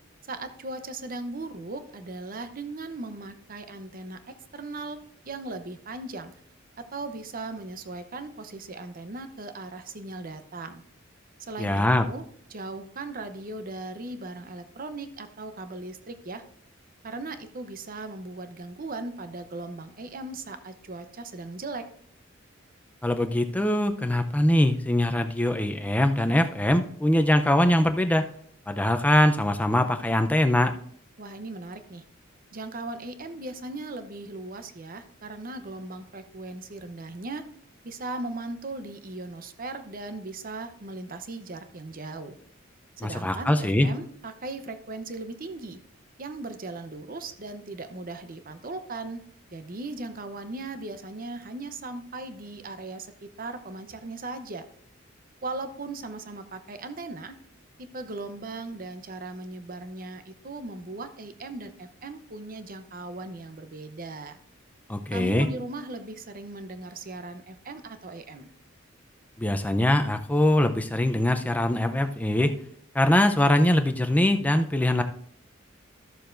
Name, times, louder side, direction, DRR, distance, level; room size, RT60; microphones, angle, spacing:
voice 1, 0.3-5.0 5.2-6.3 6.9-10.8 11.4-12.2 12.5-16.4 17.0-21.9 31.2-32.0 32.5-37.5 37.8-42.4 43.0-45.8 46.2-49.2 49.5-54.6 55.4-57.4 57.8-64.4 65.1-68.5, right 2 dB, 45° right, 9 dB, 0.7 m, -38 dB
voice 2, 11.6-12.0 23.0-28.3 28.7-30.7 43.0-43.9 64.9-65.5 69.4-72.5 72.9-75.0, left 1 dB, 10° left, 7 dB, 0.5 m, -22 dB
13.5 x 7.0 x 2.5 m, 0.62 s
head